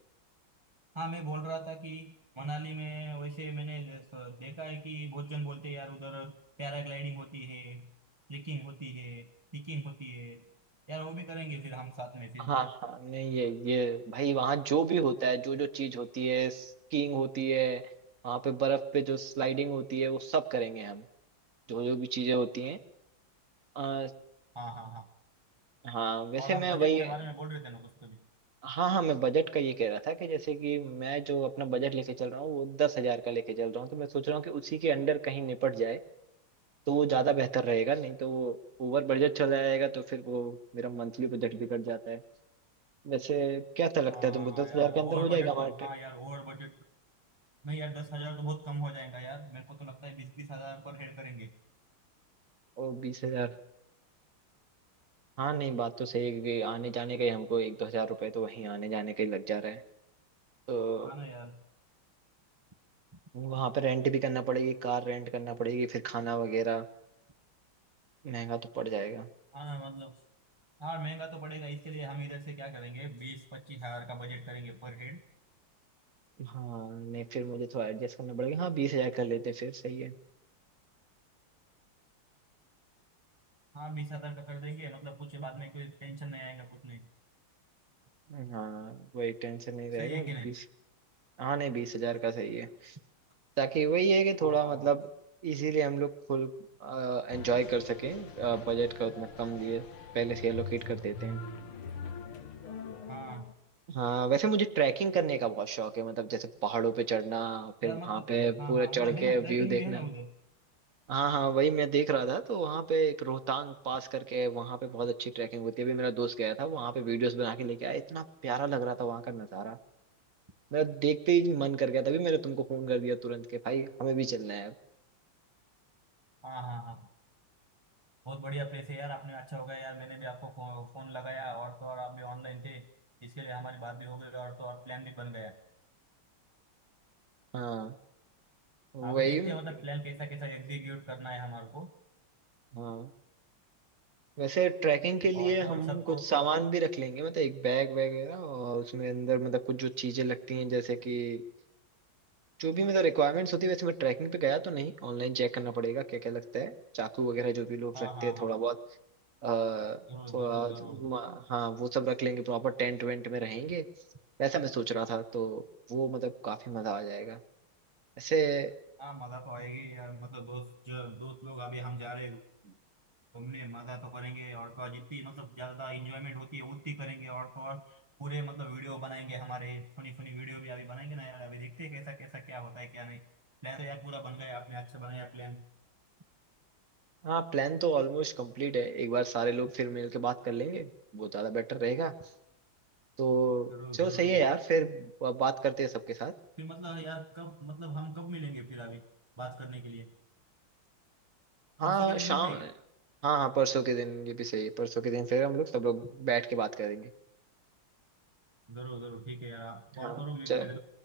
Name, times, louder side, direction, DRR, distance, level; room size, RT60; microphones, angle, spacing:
voice 1, 0.9-7.9 8.3-10.5 10.9-12.5 24.5-25.1 26.4-28.2 44.1-46.7 47.6-51.5 61.0-61.6 69.5-70.2 70.8-75.2 83.7-87.1 89.9-90.5 94.4-94.9 103.1-103.5 107.8-108.3 108.6-110.3 126.4-127.1 128.2-132.9 133.2-135.6 139.0-141.9 145.3-146.3 157.9-158.5 160.1-161.1 169.0-172.4 173.3-183.2 183.6-185.6 193.7-194.4 196.6-199.0 199.4-200.1 201.8-202.7 208.7-210.8, right 2 dB, 20° right, 5 dB, 0.8 m, -40 dB
voice 2, 12.5-17.8 18.2-21.0 21.7-22.8 23.8-24.1 25.8-27.1 28.6-36.0 36.9-42.2 43.0-45.7 52.8-53.5 55.4-59.8 60.7-61.1 63.3-66.9 68.2-69.3 76.4-80.1 88.3-90.5 91.4-92.9 93.6-95.0 95.4-96.5 96.8-99.8 100.1-101.4 103.9-110.0 111.1-119.8 120.7-124.7 137.5-137.9 138.9-139.6 142.7-143.1 144.4-151.4 152.6-158.8 159.4-160.0 160.3-163.9 164.4-165.6 165.9-167.4 168.2-168.7 187.2-192.1 193.2-196.3 201.8-202.7 203.2-207.1 210.0-210.7, right 6 dB, 50° right, 13 dB, 1.2 m, -31 dB
sound 1, 97.3-103.5, left 4 dB, 85° left, 2.4 m, -43 dB
23.0 x 19.5 x 7.4 m, 0.79 s
omnidirectional pair, 2.3 m